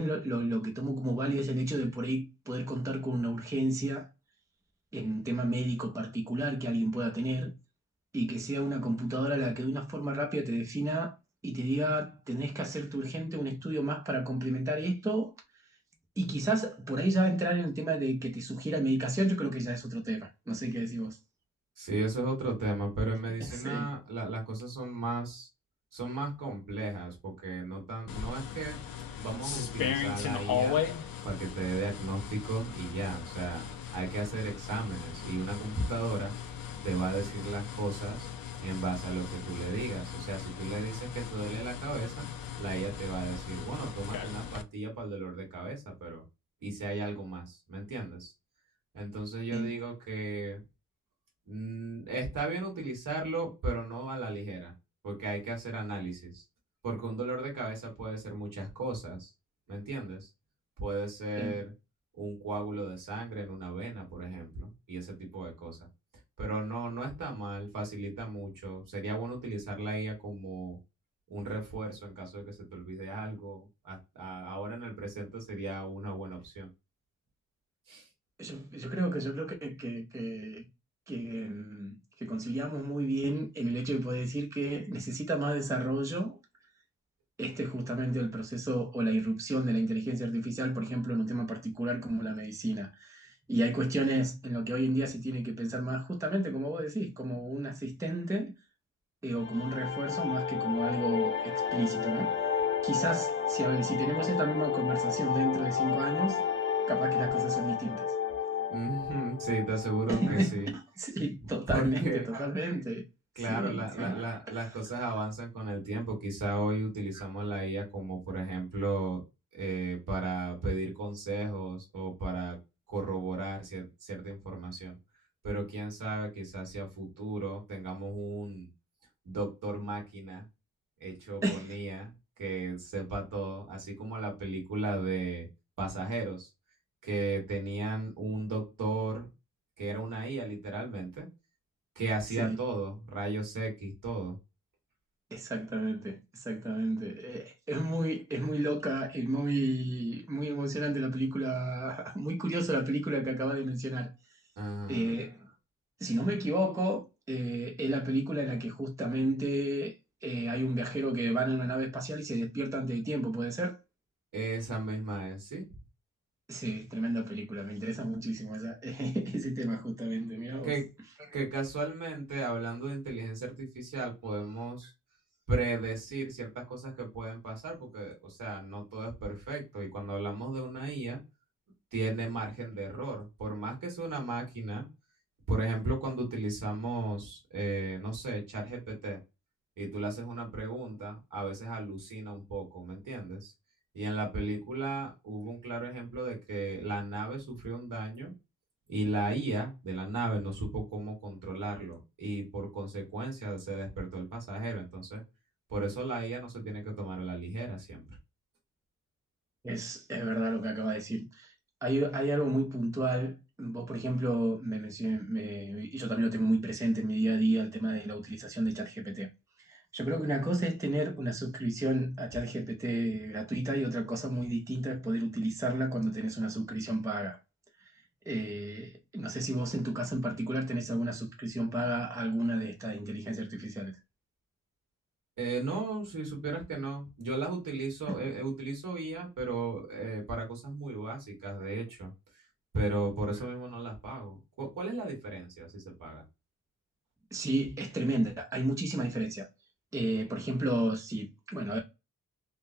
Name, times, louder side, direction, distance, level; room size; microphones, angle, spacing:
voice 1, 0.0-4.1 4.9-7.5 8.1-11.1 11.4-15.3 16.2-21.2 23.4-23.9 49.5-49.7 61.4-61.6 78.4-80.7 81.1-86.4 87.4-98.5 99.2-102.5 102.8-106.4 106.9-108.1 110.1-110.6 111.0-113.0 113.5-114.8 117.2-117.3 131.4-131.8 142.4-142.6 145.3-154.1 154.9-155.5 156.0-159.9 160.2-163.8 166.5-170.7 171.3-171.4 209.6-211.5 211.8-219.3 219.6-227.4 228.3-233.9 238.1-238.2 247.3-249.5 249.9-251.8, right 1 dB, 10° right, 0.5 m, -32 dB
voice 2, 21.8-25.5 25.9-28.8 29.2-30.8 31.2-33.7 33.9-36.3 36.8-38.3 38.6-42.3 42.6-46.2 46.6-48.3 48.9-50.6 51.5-54.7 55.0-56.4 56.8-59.3 59.7-60.3 60.8-61.7 62.2-65.8 66.4-70.8 71.3-76.7 77.9-78.1 108.7-110.7 111.7-112.3 113.4-119.2 119.5-122.6 122.9-125.0 125.4-128.7 129.3-130.5 131.0-135.5 135.8-136.5 137.0-139.3 139.8-141.3 142.0-144.4 154.6-155.2 164.3-165.7 170.6-170.9 171.3-174.9 175.5-181.2 181.9-184.9 185.5-189.2 189.8-193.5 193.9-198.3 198.9-205.2 205.7-208.0 235.4-242.1 242.7-246.2, right 2 dB, 70° right, 1.6 m, -35 dB
sound 1, 28.1-44.6, left 8 dB, 90° left, 0.5 m, -37 dB
sound 2, 99.4-110.4, left 7 dB, 35° left, 0.7 m, -31 dB
3.7 x 2.1 x 2.6 m
wide cardioid pair, 140°, 34 cm